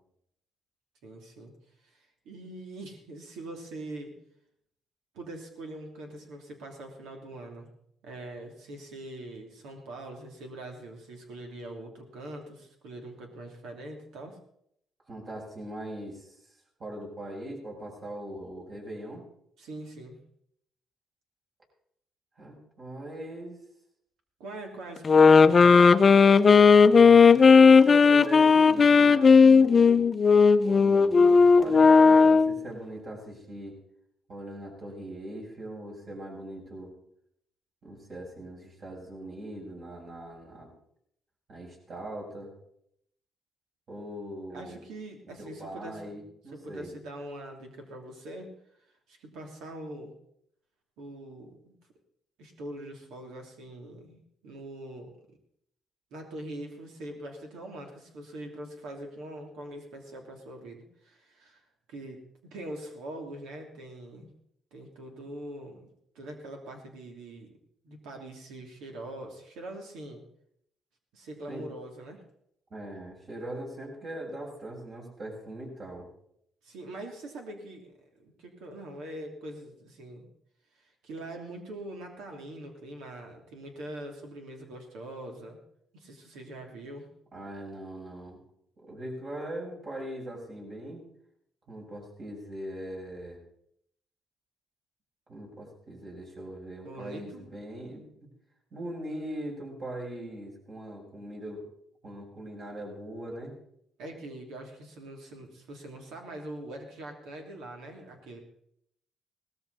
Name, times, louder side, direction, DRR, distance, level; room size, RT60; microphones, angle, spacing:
voice 1, 1.0-1.5 1.8-4.1 5.1-7.7 8.0-14.4 19.6-20.2 24.4-26.4 26.8-27.4 44.5-46.2 46.5-48.5 49.1-50.1 51.0-51.8 52.4-55.4 56.1-61.6 61.9-64.3 64.7-65.9 66.1-67.5 67.8-70.2 71.1-72.2 76.6-80.2 80.7-85.6 85.9-87.1 96.8-97.4 104.0-108.4, right 1 dB, 90° right, 3 dB, 3.0 m, -43 dB
voice 2, 15.1-16.3 16.8-19.2 22.4-23.6 27.4-30.1 30.6-33.8 34.3-36.9 37.8-40.7 41.5-42.5 43.9-44.8 45.3-46.9 71.5-71.7 72.7-76.1 87.3-88.4 88.8-91.0 91.7-93.4 95.3-98.1 98.7-101.6 102.0-103.5, right 1 dB, 50° right, -2 dB, 6.7 m, -40 dB
sound 1, 25.0-32.6, left 5 dB, 40° left, 0.6 m, -16 dB
17.5 x 13.5 x 4.1 m, 0.71 s
cardioid pair, 90°, 0 cm